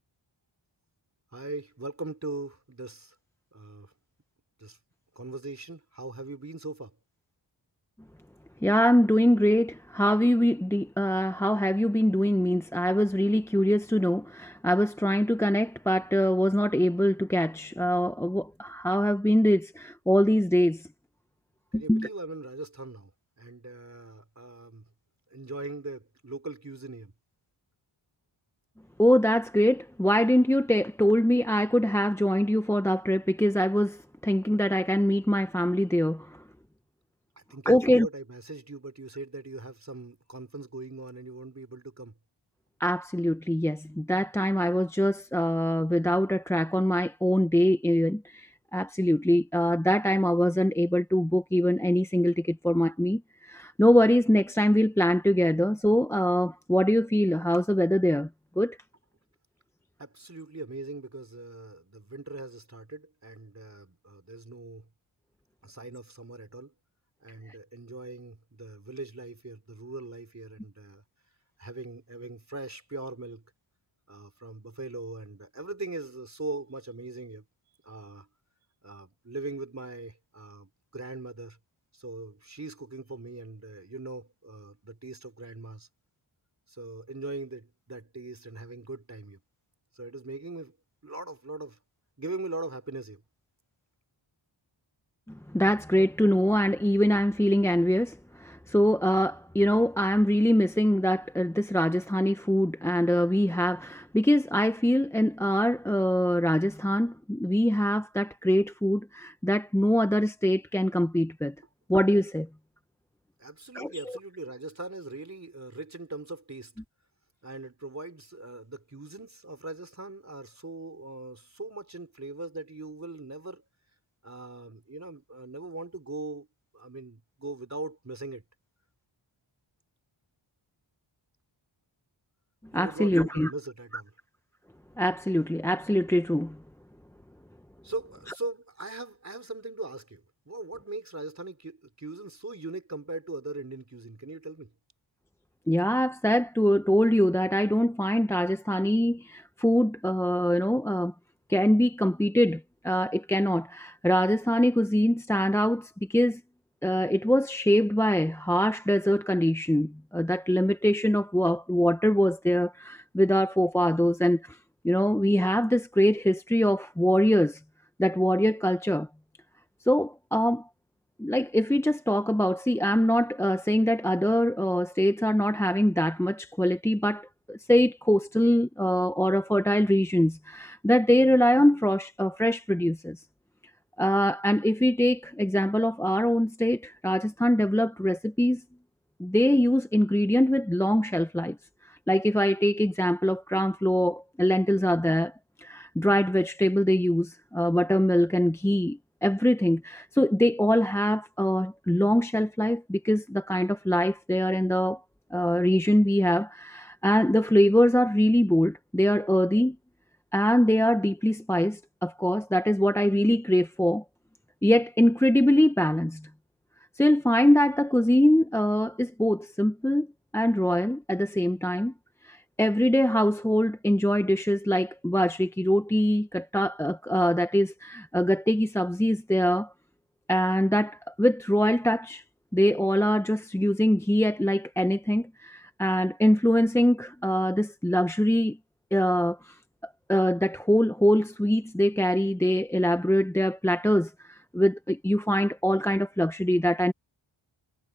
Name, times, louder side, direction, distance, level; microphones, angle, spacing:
voice 1, 1.3-3.2 3.5-3.9 4.6-4.8 5.1-7.0 21.7-23.1 23.4-24.9 25.3-27.1 37.4-42.1 60.0-64.9 65.6-66.7 67.2-71.0 71.6-73.4 74.1-77.4 77.8-78.3 78.8-81.6 81.9-85.9 86.7-89.4 89.9-90.7 91.0-91.8 92.2-93.2 113.4-116.7 117.4-123.6 124.2-126.5 126.7-128.4 132.7-134.1 137.8-144.7, right 2 dB, 35° right, 4.1 m, -40 dB
voice 2, 8.6-20.8 21.7-22.1 29.0-36.3 37.7-38.1 42.8-58.3 58.6-58.8 95.3-111.5 111.9-112.5 113.7-113.9 132.7-133.5 135.0-136.6 145.7-151.1 151.5-156.4 156.8-164.6 164.8-167.6 168.0-169.1 169.9-170.6 171.2-183.2 184.0-188.6 189.2-191.6 191.9-195.3 195.6-205.0 205.3-209.8 210.3-214.0 214.6-216.3 217.0-220.1 220.3-221.9 222.2-229.7 230.3-232.2 232.5-238.6 238.9-239.6 240.1-246.9, equal, 5° left, 0.8 m, -23 dB
wide cardioid pair, 100°, 49 cm